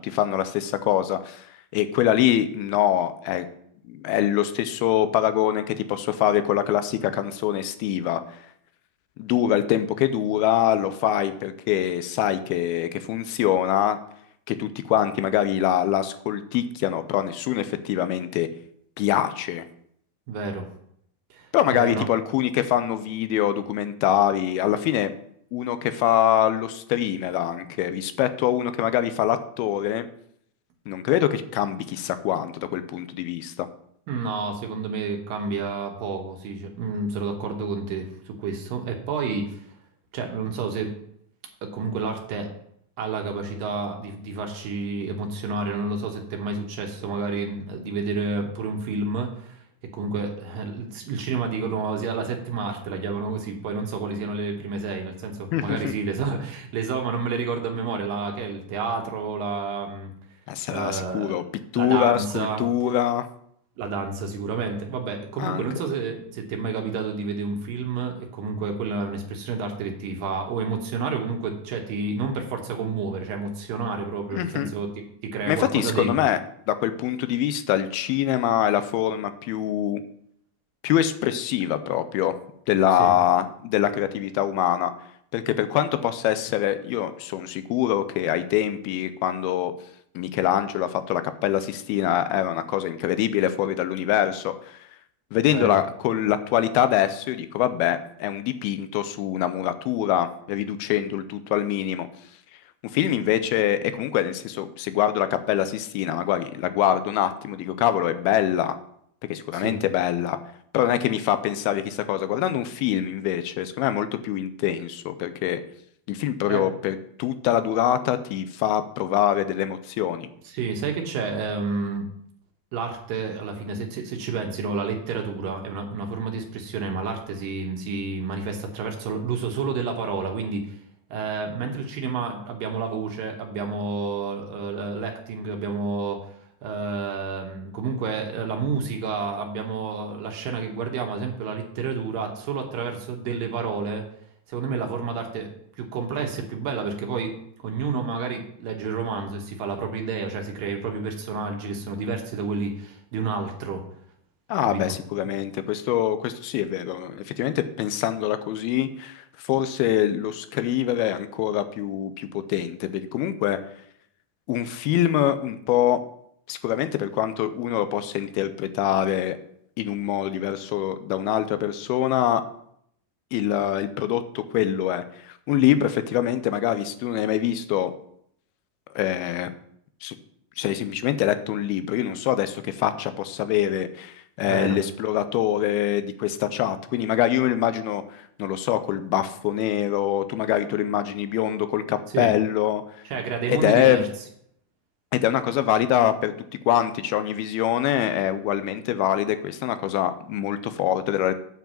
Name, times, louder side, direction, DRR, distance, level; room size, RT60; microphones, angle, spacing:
voice 1, 0.0-1.5 1.7-3.5 3.9-8.2 9.2-14.0 14.5-18.5 19.0-19.6 21.5-25.1 25.5-30.1 30.9-33.7 55.5-55.9 60.5-61.4 61.7-63.3 65.4-65.7 74.3-74.7 75.5-76.4 76.7-80.0 80.8-82.4 82.7-84.9 85.3-89.7 90.2-94.8 95.3-102.1 102.9-108.8 109.3-110.4 110.7-115.6 116.1-120.3 154.5-163.6 164.5-166.0 166.5-169.4 169.8-172.4 173.3-177.9 179.0-179.5 180.0-180.2 180.6-192.8 193.5-194.1 195.1-196.3 196.7-201.4, left 12 dB, 85° left, 11 dB, 2.5 m, -24 dB
voice 2, 20.3-20.7 21.3-22.1 34.1-39.7 40.1-41.0 41.6-42.5 43.0-49.6 49.9-60.1 60.7-61.3 61.7-62.6 63.8-74.9 75.2-76.2 83.0-83.1 95.5-95.8 109.5-109.8 116.5-116.7 120.4-122.1 122.7-130.8 131.1-136.3 136.6-144.0 144.5-145.5 145.8-147.3 147.6-153.8 154.6-154.9 184.4-184.8 192.1-192.3 193.1-194.1, right 4 dB, 70° right, 3 dB, 2.6 m, -29 dB
8.1 x 4.7 x 7.3 m, 0.69 s
omnidirectional pair, 4.4 m